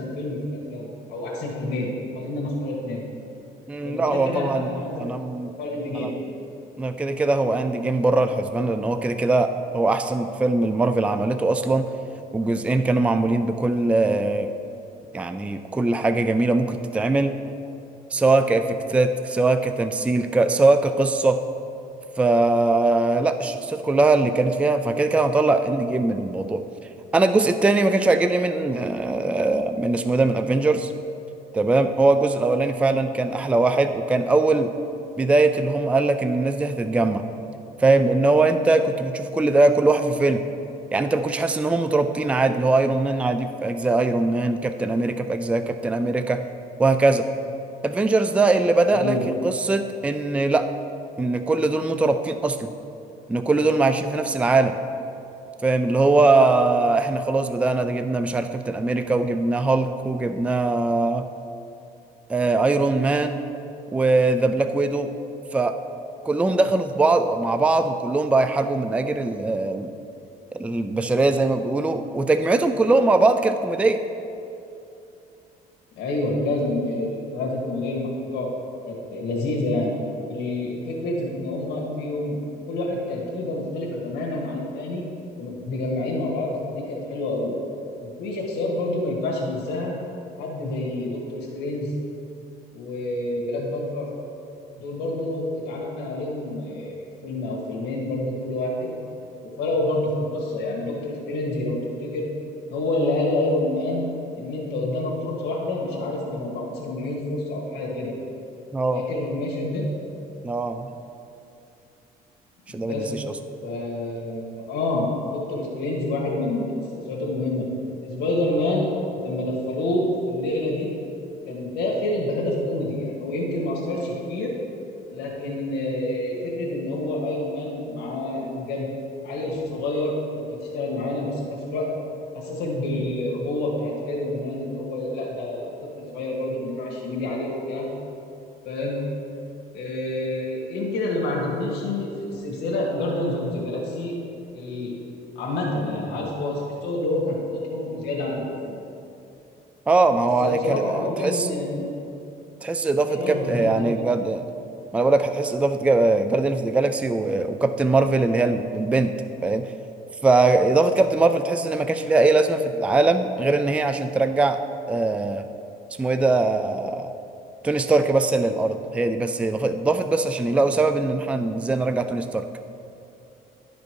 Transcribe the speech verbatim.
مليون او او احسن كوميه، حط لنا مسمار اتنين. مم، لا هو المسمار ده طبعا انا احسن م- كواليتي انا جيم. انا كده كده هو اند جيم بره الحسبان، لان هو كده كده هو احسن فيلم المارفل عملته اصلا. والجزئين كانوا معمولين بكل آه، يعني كل حاجه جميله ممكن تتعمل، سواء كافكتات سواء كتمثيل ك... سواء كقصه. فلا الشخصيات كلها اللي كانت فيها، فكده كده هطلع اند جيم من الموضوع. انا الجزء الثاني ما كانش عاجبني من آه، من اسمه إيه ده، من افنجرز. تمام، هو الجزء الاولاني فعلا كان احلى واحد، وكان اول بدايه اللي هم قال لك ان الناس دي هتتجمع. فاهم ان هو انت كنت بتشوف كل ده كل واحد في فيلم، يعني انت ما كنتش حاسس ان هم مترابطين عادي، اللي هو ايرون مان عادي في اجزاء ايرون مان، كابتن امريكا في اجزاء كابتن امريكا، وهكذا. افنجرز ده اللي بدأ لك ايوه. قصه ان لا، ان كل دول مترابطين اصلا، ان كل دول عايشين في نفس العالم. فاهم اللي هو احنا خلاص بدأنا ده، جبنا مش عارف كابتن امريكا، وجبنا هالك، وجبنا آه، ايرون مان، وذا بلاك ويدو. فكلهم دخلوا في بعض مع بعض، وكلهم بقى يحاربوا من اجل ال- البشريه زي ما بيقولوا، وتجميعتهم كلهم مع بعض كانت كوميديه. ايوه لازم الحلقات الكوميديه المحطوطه كانت لذيذه يعني. لفكره ان هم فيهم كل واحد تركيبه مختلفه تماما عن الثاني، متجمعين مع بعض، فدي كانت حلوه قوي. وفي شخصيات برضو ما ينفعش ننساها، حد زي دكتور سترينج وبلاك بانثر. دول برضو اتعمل عليهم آه، فيلم او فيلمين برضو كل واحد، وفرقوا برضو في القصه. يعني دكتور سترينج لو تفتكر هو اللي قال لايرون مان ان انت قدامك فرصه واحده، مش عارف كان اربعة عشر مليون فرصه او حاجه كده. اه. فاكر الانفورميشن ده؟ اه. مش ده ما بس تنسيش اصلا. ف اه دكتور سترينج واحد من الشخصيات المهمه. سبايدر مان لما دخلوه في الليله دي كان داخل بهدف كوميدي، يعني هو يمكن ما اثرش كتير، لكن آه، فكره ان هو ايرون مان معاه بجد عيل صغير انت تشتغل معانا، بس في نفس الوقت حسسك بالابوه بتاعت ايرون مان، اللي هو لا ده طفل صغير برضه ما ينفعش نيجي عليه وبتاع. فاهم؟ آه، يمكن اللي ما عجبنيش في السلسله جاردينز اوف ذا جالاكسي عامه، يعني عارف هو الشغل اللي هو كان اوفر زياده عن اللزوم. اه، ما بس هو بصراحه كان تحس من تحس اضافه كابت اه يعني بجد. ما انا بقول لك هتحس اضافه جاردين اوف ذا جالاكسي وكابتن مارفل اللي هي البنت، فاهم. فاضافه كابتن مارفل تحس ان ما كانش ليها اي لازمه في العالم، غير ان هي عشان ترجع آه اسمه ايه ده، توني ستارك بس للارض. هي دي بس، هي اضافت بس عشان يلاقوا سبب ان احنا ازاي نرجع توني ستارك.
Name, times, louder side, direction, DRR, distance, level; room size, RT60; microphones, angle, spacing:
voice 1, 0.0-3.0 3.8-5.0 5.6-6.1 48.9-49.2 76.0-78.5 78.9-79.9 80.2-85.0 85.4-87.5 88.0-89.9 90.4-91.9 92.7-94.1 94.8-98.9 99.4-102.2 102.7-104.0 104.3-108.1 108.9-109.8 112.7-113.1 113.6-116.8 117.1-117.7 118.0-118.9 119.2-120.9 121.5-124.5 125.1-128.9 129.2-131.9 132.3-137.9 138.6-139.0 139.7-144.2 144.5-144.9 145.3-148.8 150.2-151.9 153.0-154.1, left 2 dB, 75° left, -2 dB, 1.6 m, -28 dB
voice 2, 3.7-4.7 5.0-5.5 5.9-6.1 6.8-11.9 12.3-14.5 15.1-17.3 18.1-21.4 22.2-26.6 27.1-30.9 31.5-34.7 35.2-37.2 37.8-40.4 40.9-46.4 46.8-47.3 47.8-50.7 51.2-52.7 53.3-54.7 55.6-61.2 62.3-63.4 63.9-65.1 65.5-65.7 66.2-69.9 70.5-74.0 108.7-109.0 110.4-110.9 112.7-113.2 149.9-151.5 152.6-154.4 154.9-159.1 159.4-159.7 160.2-164.6 164.9-165.5 166.0-167.2 167.6-172.5, right 3 dB, 5° right, 9 dB, 0.3 m, -21 dB
11.0 x 5.1 x 4.6 m, 2.7 s
cardioid pair, 110°, 17 cm